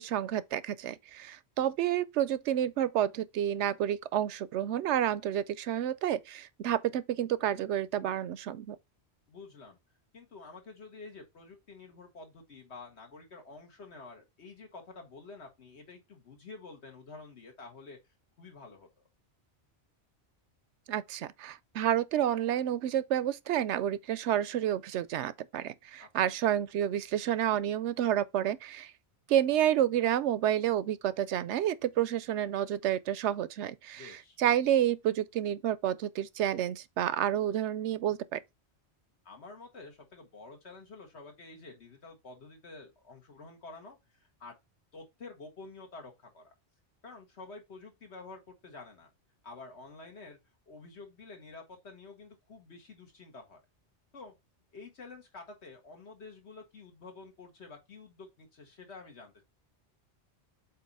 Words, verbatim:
সংঘাত দেখা যায়। তবে প্রযুক্তি নির্ভর পদ্ধতি, নাগরিক অংশগ্রহণ আর আন্তর্জাতিক সহায়তায় ধাপে ধাপে কিন্তু কার্যকারিতা বাড়ানো সম্ভব। বুঝলাম। কিন্তু আমাকে যদি এই যে প্রযুক্তি নির্ভর পদ্ধতি বা নাগরিকের অংশ নেওয়ার এই যে কথাটা বললেন আপনি, এটা একটু বুঝিয়ে বলতেন উদাহরণ দিয়ে তাহলে খুবই ভালো হতো। আচ্ছা, ভারতের অনলাইন অভিযোগ ব্যবস্থায় নাগরিকরা সরাসরি অভিযোগ জানাতে পারে আর আচ্ছা। স্বয়ংক্রিয় বিশ্লেষণে অনিয়মও ধরা পড়ে। কেনিয়ায় রোগীরা মোবাইলে অভিজ্ঞতা জানায়, এতে প্রশাসনের নজরদারিটা সহজ হয়। বেশ। চাইলে এই প্রযুক্তি নির্ভর পদ্ধতির চ্যালেঞ্জ বা আরো উদাহরণ নিয়ে বলতে পারি। আমার মতে সবথেকে বড় চ্যালেঞ্জ হলো সবাইকে এই যে ডিজিটাল পদ্ধতিতে অংশগ্রহণ করানো আর তথ্যের গোপনীয়তা রক্ষা করা। কারণ সবাই প্রযুক্তি ব্যবহার করতে জানে না। আবার অনলাইনের অভিযোগ দিলে নিরাপত্তা নিয়েও কিন্তু খুব বেশি দুশ্চিন্তা হয়। তো এই চ্যালেঞ্জ কাটাতে অন্য দেশগুলো কি উদ্ভাবন করছে বা কি উদ্যোগ নিচ্ছে সেটা আমি জানতে চাই।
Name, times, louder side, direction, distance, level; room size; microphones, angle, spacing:
voice 1, 0.0-8.8 20.9-28.9 29.3-38.4, right 11 dB, 85° right, 0.9 m, -30 dB
voice 2, 9.3-9.8 10.1-18.0 18.4-19.0 26.0-26.4 33.9-34.4 39.3-44.6 44.9-46.5 47.0-49.1 49.4-50.4 50.7-53.6 54.1-54.4 54.7-59.4, left 3 dB, 70° left, 2.0 m, -49 dB
7.7 x 2.8 x 5.3 m
omnidirectional pair, 1.2 m